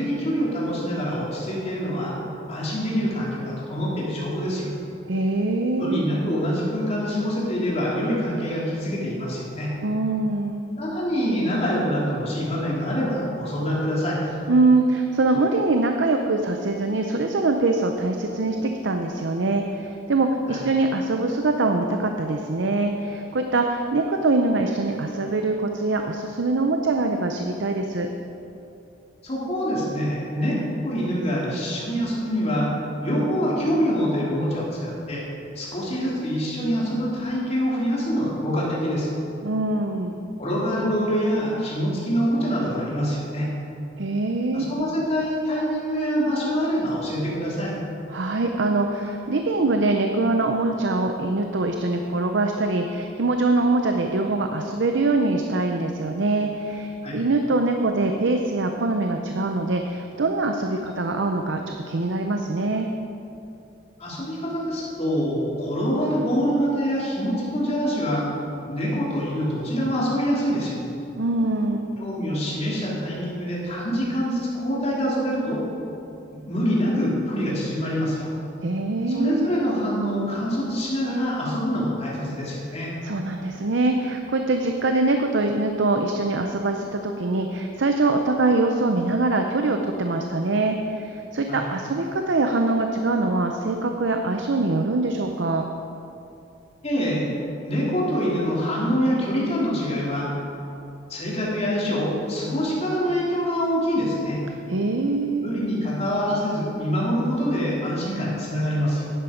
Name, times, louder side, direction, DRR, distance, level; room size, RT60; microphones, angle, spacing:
voice 1, 0.0-2.1 2.5-4.7 5.8-9.7 10.8-14.2 20.5-20.6 29.2-30.6 30.8-32.7 33.0-35.2 35.5-39.1 40.4-43.5 44.5-47.7 57.0-57.2 64.0-68.3 68.7-70.9 72.0-75.6 76.5-78.3 79.1-82.9 91.5-91.6 96.8-97.2 97.6-100.3 101.1-104.4 105.4-109.1, equal, 35° left, -5 dB, 3.0 m, -25 dB
voice 2, 5.1-6.0 9.8-10.6 14.5-28.1 39.4-40.2 44.0-44.9 48.1-62.9 71.2-71.8 78.6-79.5 83.0-95.7 104.7-105.5, right 2 dB, 70° right, 4 dB, 0.6 m, -23 dB
11.0 x 10.5 x 5.1 m, 2.8 s
head